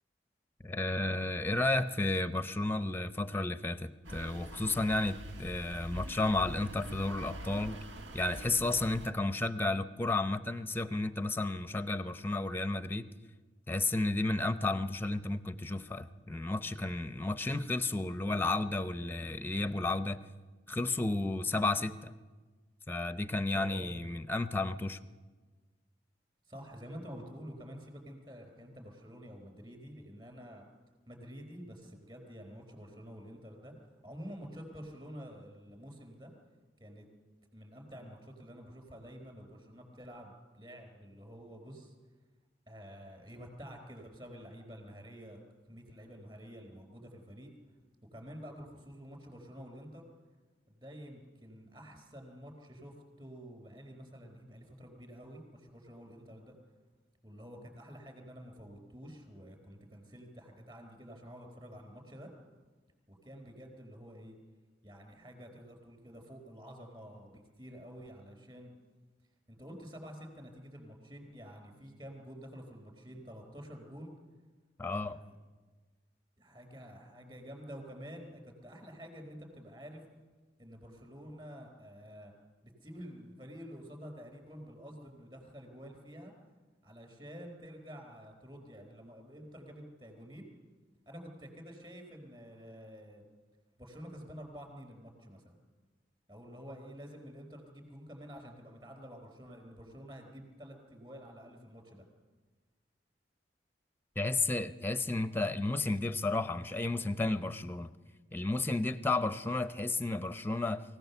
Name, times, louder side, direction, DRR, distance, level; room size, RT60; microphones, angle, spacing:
voice 1, 0.6-7.8 8.1-13.1 13.7-20.2 20.7-22.1 22.9-25.0 74.8-75.2 104.2-107.9 108.3-110.8, left 2 dB, 10° left, 12 dB, 0.6 m, -32 dB
sound 1, 4.0-9.1, equal, 90° right, 1.4 m, -45 dB
voice 2, 23.5-24.1 26.5-30.7 31.1-36.3 36.8-37.1 37.5-41.9 42.7-45.4 45.7-47.5 48.1-50.0 50.7-56.6 57.2-62.3 63.1-64.4 64.8-68.7 69.5-74.1 74.9-75.4 76.4-80.0 80.6-82.3 82.6-86.3 86.8-90.5 91.1-93.2 93.8-95.6 96.3-102.0, equal, 25° right, 4 dB, 4.1 m, -49 dB
23.5 x 16.5 x 6.9 m, 1.3 s
head